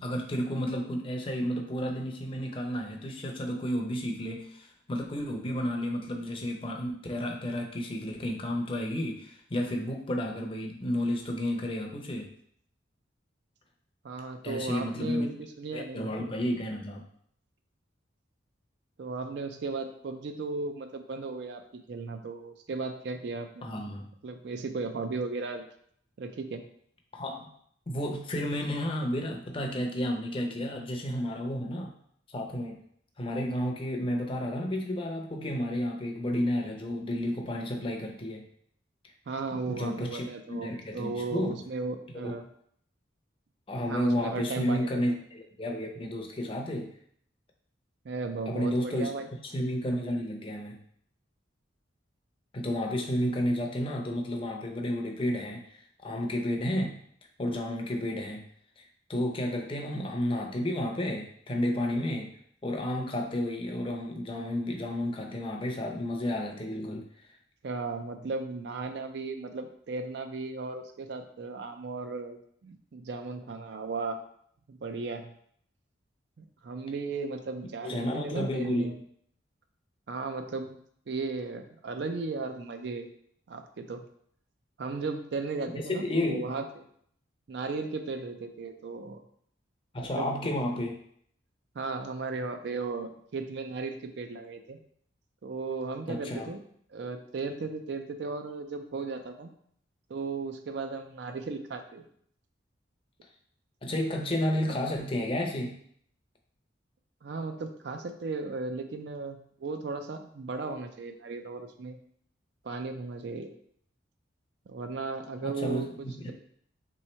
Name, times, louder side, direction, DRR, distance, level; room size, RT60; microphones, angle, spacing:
voice 1, 0.0-12.3 14.4-15.3 15.7-17.0 23.6-24.1 27.1-27.5 27.9-31.9 32.3-32.8 33.2-38.4 39.0-39.1 39.7-41.6 42.1-42.4 43.7-46.9 48.5-49.1 49.4-50.8 52.5-57.0 57.4-58.4 58.8-62.4 62.6-67.1 77.8-79.0 85.8-86.5 89.9-91.0 96.1-96.5 103.8-105.8 115.4-116.3, left 1 dB, 25° left, 2 dB, 0.5 m, -31 dB
voice 2, 14.0-16.3 19.0-21.6 21.9-23.6 24.2-25.6 26.2-26.6 39.3-42.5 43.9-45.0 48.0-49.3 67.6-74.2 74.7-75.3 76.4-79.0 80.1-80.8 81.1-83.1 83.5-84.0 84.8-86.7 87.5-89.2 90.1-90.3 91.8-94.8 95.4-96.6 96.9-99.5 100.1-102.0 107.2-112.0 112.6-113.5 114.7-115.9, right 3 dB, 60° right, 7 dB, 0.4 m, -36 dB
3.6 x 3.1 x 4.2 m, 0.65 s
head